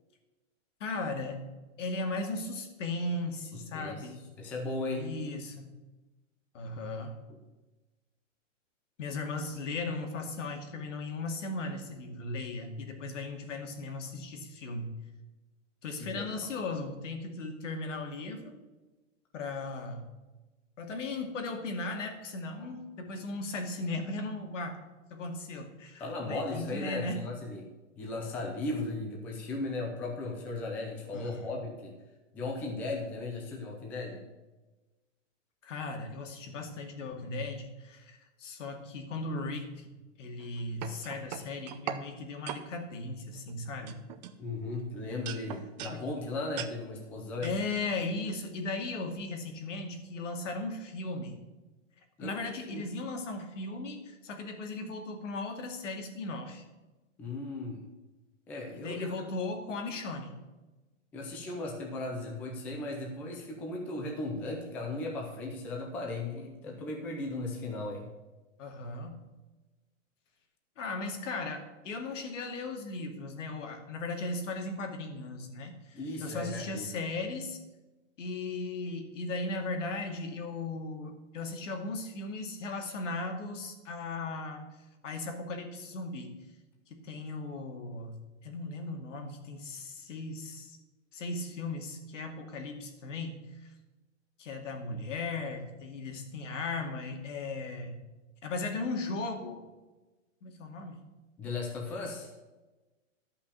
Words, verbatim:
Cara, ele é mais um suspense, sabe? Suspense. Esse é bom, hein? Isso. Aham. Minhas irmãs leram, eu falo assim, ó, a gente terminou em uma semana esse livro, leia. E depois vai, a gente vai no cinema assistir esse filme. Tô Que esperando legal. ansioso, tenho que t- terminar o livro para para também poder opinar, né? Porque senão depois um sai do cinema e eu não, ah, o que aconteceu? Tá na Daí moda tem isso que aí, ler, né? Esse né? negócio de, de lançar livro e depois filme, né? O próprio Senhor dos Anéis, a gente falou, Hobbit, The Walking Dead também, já assistiu The Walking Dead? Cara, eu assisti bastante The Walking Dead, só que quando o Rick ele sai da série, eu meio que dei uma decadência, assim, sabe? Uhum, lembro dele. Na ponte lá, né? Teve uma explosão. É isso. E daí eu vi recentemente que lançaram um filme. Na Eu- verdade, eles iam lançar um filme, só que depois ele voltou para uma outra série spin-off. Hum, é, Daí eu, ele eu, voltou com a Michonne. eu assisti umas temporadas depois disso aí, mas depois ficou muito redundante, cara. Não ia pra frente, sei lá, eu parei. E eu tô meio perdido nesse final aí. Aham. Ah, mas cara, eu não cheguei a ler os livros, né? Ou, a- na verdade, as histórias em quadrinhos, né? Eu Isso, só é, assisti é as isso. séries e, e daí, na verdade, eu, eu assisti alguns filmes relacionados a, a esse apocalipse zumbi. Que tem o. Eu não lembro o nome, que tem seis, seis filmes, que é Apocalipse também, que é da mulher, que tem, eles têm arma, é, é baseado em um jogo. Como é que é o nome? The Last of Us?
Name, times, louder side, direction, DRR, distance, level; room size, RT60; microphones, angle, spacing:
voice 1, 0.8-1.4 1.8-4.3 4.9-5.7 6.5-7.2 9.0-15.0 15.8-18.6 19.3-20.1 20.8-24.8 25.1-27.3 31.1-31.6 35.6-39.9 40.2-43.9 45.9-46.0 47.4-51.4 52.2-56.6 58.7-60.3 68.6-69.3 70.8-77.6 78.2-84.7 85.0-86.3 86.9-88.1 88.4-90.8 91.1-93.7 94.4-98.0 98.4-99.6 100.4-101.0, left 2 dB, 70° left, 4 dB, 2.4 m, -37 dB
voice 2, 4.4-5.1 16.0-16.3 26.0-27.7 28.0-31.9 32.3-34.2 44.4-47.5 52.2-52.8 57.2-57.8 58.5-59.1 61.1-68.1 75.9-76.9 101.4-102.3, left 2 dB, 5° left, 0 dB, 0.4 m, -36 dB
Glasses Clinging, 40.4-42.0 42.5-42.7 43.3-43.5 43.9-44.8 45.3-46.0 46.6-46.7 47.4-47.6, right 10 dB, 35° right, 0.7 m, -40 dB
12.0 x 5.7 x 6.7 m, 1.2 s
hypercardioid pair, 160°, 38 cm